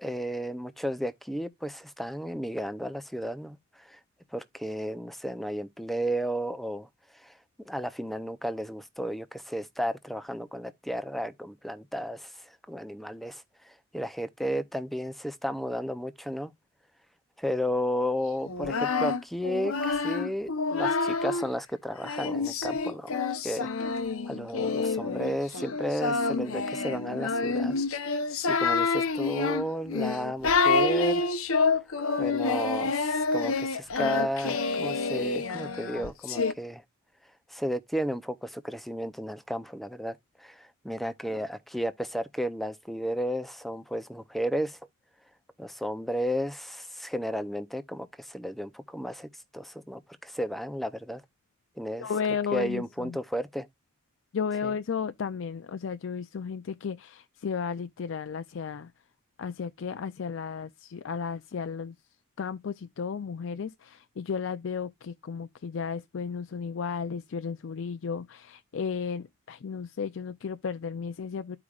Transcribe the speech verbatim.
eh, muchos de aquí pues están emigrando a la ciudad, ¿no? Porque, no sé, no hay empleo o a la final nunca les gustó, yo qué sé, estar trabajando con la tierra, con plantas, con animales. Y la gente también se está mudando mucho, ¿no? Pero, por ejemplo, aquí casi las chicas son las que trabajan en el campo, ¿no? Porque a lo- los hombres siempre se les ve que se van a la ciudad. Y como dices tú, la mujer, bueno, s- como que se esca, como se, ¿cómo te digo? Como que se detiene un poco su crecimiento en el campo, la verdad. Mira que aquí, a pesar que las líderes son pues mujeres, los hombres generalmente como que se les ve un poco más exitosos, ¿no? Porque se van, la verdad. Yo Tienes, creo que veo hay un eso. punto fuerte. Yo veo Sí, eso también, o sea, yo he visto gente que se va literal hacia, hacia qué, hacia las, ci- a la- hacia los campos y todo, mujeres, y yo las veo que como que ya después no son iguales, pierden su brillo, eh, ay, no sé, yo no quiero perder mi esencia,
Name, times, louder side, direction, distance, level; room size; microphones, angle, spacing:
voice 1, 0.0-4.0 4.3-6.9 7.1-7.3 7.7-16.5 17.4-23.2 23.4-23.7 24.2-27.8 28.5-31.3 32.2-36.8 37.5-44.8 45.6-49.3 49.5-51.2 51.8-52.1 52.5-53.7 54.6-54.7, equal, ahead, 0.5 m, -33 dB
Singing, 18.5-21.5 22.0-36.5, left 4 dB, 85° left, 0.8 m, -28 dB
voice 2, 52.0-53.2 54.3-58.9 59.4-61.9 62.4-71.6, left 6 dB, 65° left, 0.4 m, -34 dB
13.5 x 4.9 x 2.4 m
head